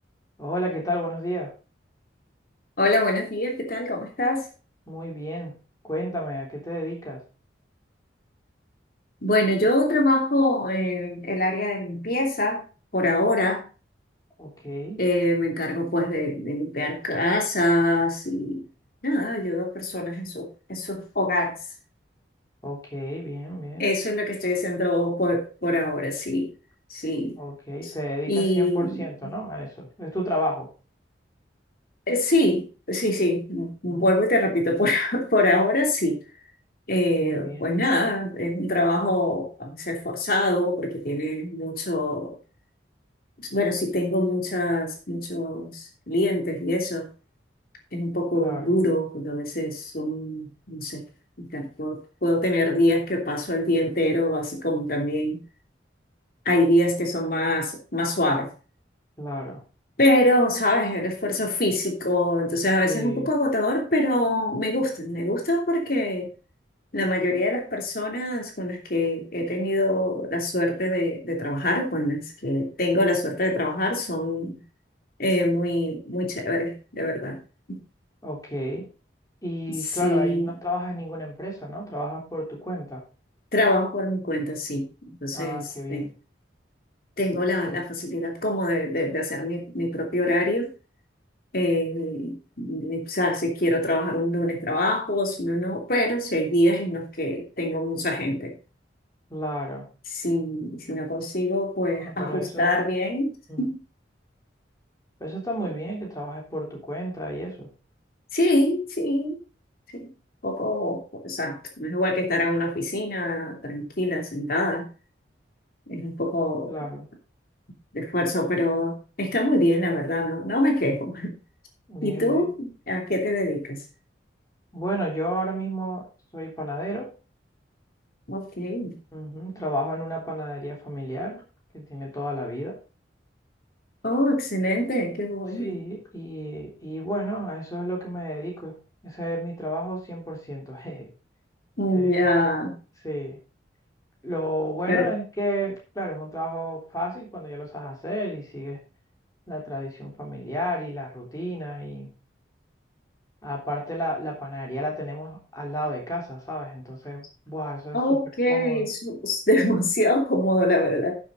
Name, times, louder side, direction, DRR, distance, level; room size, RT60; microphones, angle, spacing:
voice 1, 0.4-1.5 4.9-5.6 5.8-7.2 14.4-15.0 22.6-23.9 27.4-30.7 33.9-34.1 37.2-37.7 48.3-48.7 59.2-59.6 62.8-63.3 78.2-78.9 79.4-83.0 85.3-86.1 99.3-99.9 102.1-102.8 103.5-103.7 105.2-107.7 116.7-117.1 121.9-122.5 124.7-126.1 126.3-127.1 129.1-131.4 131.7-132.8 135.6-138.8 139.0-141.1 141.9-142.1 143.0-143.4 144.2-148.8 149.5-152.1 153.4-158.2 158.5-158.9, equal, 20° left, -2 dB, 3.5 m, -32 dB
voice 2, 2.8-4.5 9.2-12.6 12.9-13.6 15.0-18.6 19.0-21.5 23.8-26.5 26.9-27.4 27.8-27.9 28.3-29.1 32.1-36.2 36.9-42.3 43.5-47.1 47.9-51.0 51.4-55.4 56.4-58.5 60.0-66.3 66.9-74.6 75.2-77.4 77.7-77.8 80.0-80.5 83.5-85.6 85.9-86.1 87.2-90.7 91.5-98.5 100.2-103.8 108.3-109.4 109.9-110.1 110.4-114.9 115.9-116.7 117.9-121.3 122.0-123.8 128.3-128.9 134.0-135.8 141.8-142.7 144.9-145.1 157.9-161.2, left 1 dB, 55° left, 2 dB, 3.0 m, -24 dB
12.0 x 7.2 x 4.0 m, 0.33 s
head